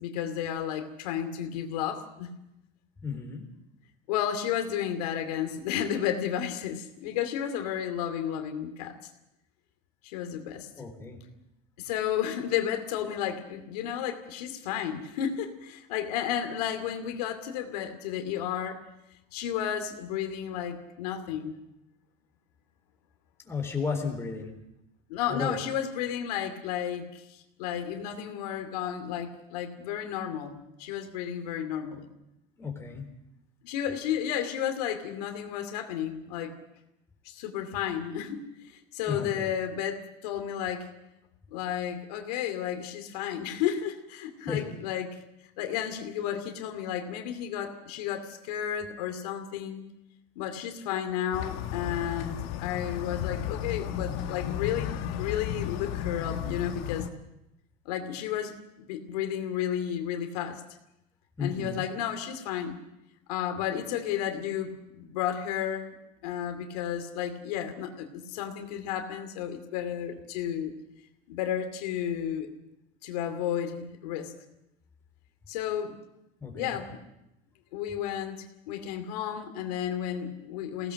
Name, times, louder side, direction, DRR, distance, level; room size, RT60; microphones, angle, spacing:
voice 1, 0.0-2.3 4.1-9.0 10.0-10.7 11.8-18.8 19.3-21.6 25.1-32.1 33.6-36.5 37.2-38.4 38.9-40.9 41.5-45.2 45.6-49.8 50.4-57.1 57.8-58.5 58.9-60.6 61.4-62.8 63.3-66.0 66.2-70.7 71.3-72.5 73.0-74.3 75.5-75.9 76.5-77.0 77.7-80.9, left 9 dB, 90° left, 6 dB, 2.6 m, -32 dB
voice 2, 3.0-3.4 10.8-11.2 23.4-24.6 25.3-25.6 32.6-33.1 39.0-39.5 44.5-44.6 61.4-61.8 76.4-76.8, left 5 dB, 15° left, 2 dB, 3.8 m, -33 dB
sound 1, 51.3-57.1, left 10 dB, 70° left, 1.8 m, -34 dB
22.5 x 18.0 x 6.5 m, 0.87 s
supercardioid pair, 145°, 19 cm